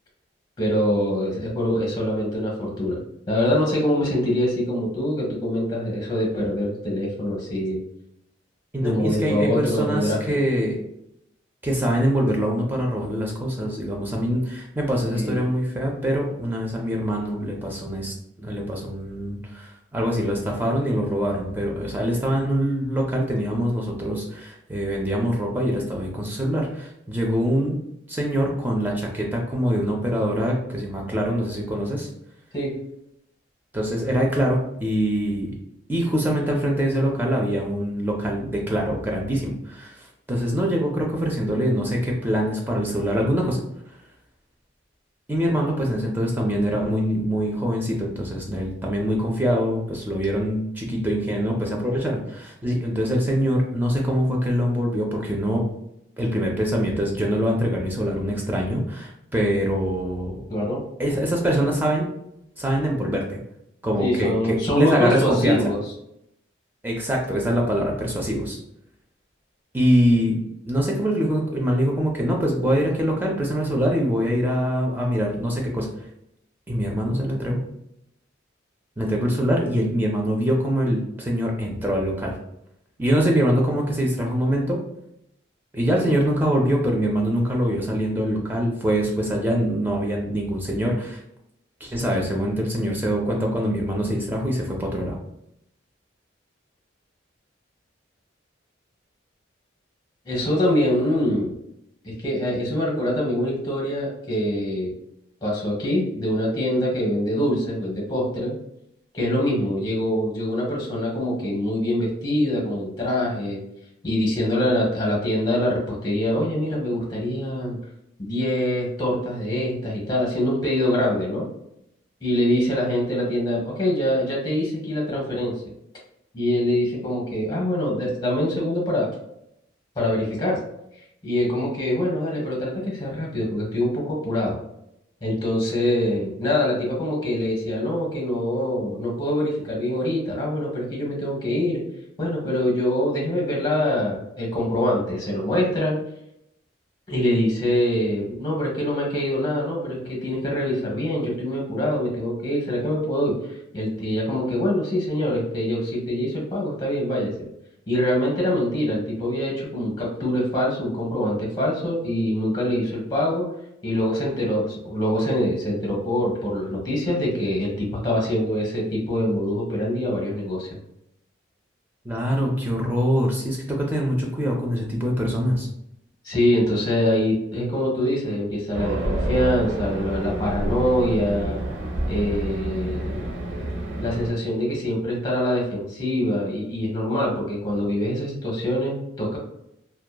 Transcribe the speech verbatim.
pero es, es por- es solamente una fortuna. La verdad no sé cómo me sentiría así como tú, que tú comentas eso de perder tu teléfono así Y, de no- un y es que momento hay, a hay otro así personas drástico. que, que saben envolverlo a uno para robarle las cosas. Digamos, a mí n- me pasó esa historia Sí, muy fea, pero una vez a mi hermano le pasó, una, es- le pasó un, algo así, lo estafaron y lo robaron. Pero, o sea, él estaba en un local, teníamos nosotros, eh, vendíamos ropa y él estaba ahí con su celular. Llegó un señor con la chaqueta como de una operadora que se llama Claro, no sé si conoces. sí, Entonces era de Claro y, y justamente al frente de ese local había un local de Claro grandísimo. Entonces no llegó creo que ofreciéndole no sé qué planes para el celular, alguna cosa. Y mi hermano pues en ese entonces también era muy, muy jovencito, entonces él también muy confiado, pues lo vieron chiquito, ingenuo, pues se aprovecharon. Sí, entonces el señor no sé cómo fue que él lo envolvió porque uno, el primer pensamiento es yo no le voy a entregar mi celular a un extraño, pero claro. es- esas personas saben, saben envolverte, como Sí, que, son, que son les muy agarres confianza. persuasivos. Exacto, esa es la palabra, persuasivos. Y no sé cómo el, dijo- el man dijo como que no, pues voy a ir aquí al local, préstame el celular y voy a ir a, a mirar no sé qué cosa. Y mi hermano se lo entregó. Le entregó el celular y el- mi hermano vio como el señor entró al local. Y yo no sé, mi hermano como que se distrajo un momento y ya el señor nunca volvió, pero mi hermano nunca lo vio saliendo del local. Fue después allá, no había ningún señor. Quién sabe, seguramente el señor se dio cuenta cuando mi hermano se distrajo y se fue para otro lado. Eso también, mm, es que eh, eso me recuerda también una historia que pasó aquí de una tienda que vende dulces, vende postres, que es lo mismo. Llegó, llegó una persona como que muy bien vestida, con un traje, y diciéndole a la, a la tienda de la repostería, oye, mira, me gustarían diez tortas de estas y tal, haciendo un pedido grande, ¿no? Y le dice a la gente de la tienda, ok, ya, ya te hice aquí la transferencia. Y él le dice como que, ah, bueno, des- dame un segundo para, para verificar. Y él como que, bueno, dale, pero trata que sea rápido porque estoy un poco apurado. Entonces, nada, la tipa como que le decía, no, que no, no puedo verificar bien ahorita. Ah, bueno, pero es que yo me tengo que ir. Bueno, pero yo, déjeme ver la, el comprobante. Se lo muestra y le dice, no, pero es que no me ha caído nada, no, pero es que tienes que revisar bien, yo estoy muy apurado, me tengo que ir, ¿será que me puedo ir? Y él- y ella como que, bueno, sí, señor, este, yo, si usted ya hizo el pago, está bien, váyase. Y realmente era mentira, el tipo había hecho como un capture falso, un comprobante falso, y nunca le hizo el pago, y luego se enteró, luego se, se enteró por, por las noticias de que el tipo estaba haciendo ese tipo de modus operandi a varios negocios. Claro, qué horror. Sí, es que toca tener mucho cuidado con ese tipo de personas. Sí, entonces ahí es como tú dices, empieza la desconfianza, la, la paranoia, eh, la sensación de que siempre estar a la defensiva y, y es normal porque cuando vives esas situaciones toca.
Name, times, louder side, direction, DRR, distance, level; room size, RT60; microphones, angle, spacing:
voice 1, 0.6-3.0 3.3-7.8 8.8-10.2 15.1-15.4 32.5-32.7 60.5-60.8 64.0-65.8 100.2-101.5 102.0-104.9 105.4-108.5 109.1-113.6 114.0-117.8 118.2-121.5 122.2-125.7 126.3-129.1 130.0-130.6 131.2-134.6 135.2-141.8 142.2-146.0 147.1-157.3 157.9-163.4 163.8-170.7 176.2-181.6 182.1-183.3 184.0-189.4, left 1 dB, 20° left, -2 dB, 0.8 m, -24 dB
voice 2, 8.7-10.8 11.6-18.1 18.4-27.8 28.1-32.1 33.7-35.6 35.9-43.6 45.3-55.7 56.2-60.4 61.0-62.1 62.6-63.4 63.8-65.6 66.8-68.6 69.7-70.4 70.7-75.9 76.7-77.7 79.0-82.3 83.0-84.8 85.7-91.2 91.8-95.2 172.1-175.7, equal, 10° right, -1 dB, 0.4 m, -24 dB
Race car auto racing, 178.7-184.3, right 1 dB, 75° right, 0.7 m, -28 dB
2.8 x 2.2 x 2.2 m, 0.80 s
head